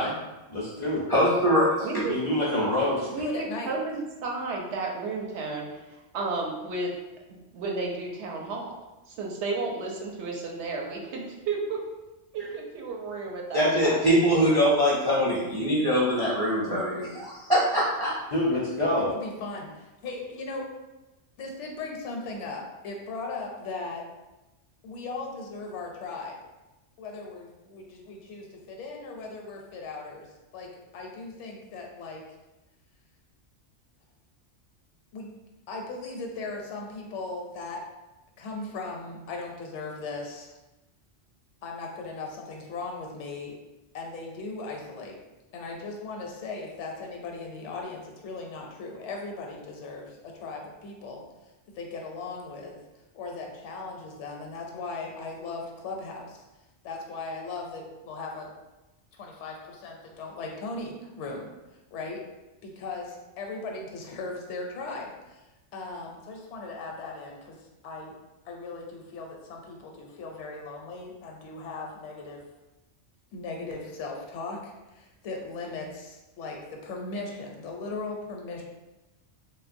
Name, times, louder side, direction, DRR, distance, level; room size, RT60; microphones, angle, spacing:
voice 1, 0.5-1.0 2.1-3.1 18.3-19.1, left 1 dB, 50° left, -5 dB, 0.5 m, -26 dB
voice 2, 1.1-1.9 13.5-18.1, equal, 35° right, -7 dB, 0.4 m, -23 dB
voice 3, 1.8-2.2 3.1-6.9 7.5-8.7 9.1-11.8 12.3-14.1, right 3 dB, 75° right, 0 dB, 0.8 m, -32 dB
voice 4, 3.0-3.8 18.8-20.6 21.4-24.0 24.8-26.4 27.0-32.2 35.1-35.3 35.7-37.8 38.4-40.5 41.6-43.6 43.9-45.2 45.5-51.2 51.8-52.8 53.1-56.4 56.8-58.5 59.1-61.5 61.9-62.2 62.6-65.4 65.7-68.2 68.4-72.4 73.3-78.6, left 3 dB, 80° left, 1 dB, 0.9 m, -38 dB
2.9 x 2.2 x 2.5 m, 1.0 s
omnidirectional pair, 1.2 m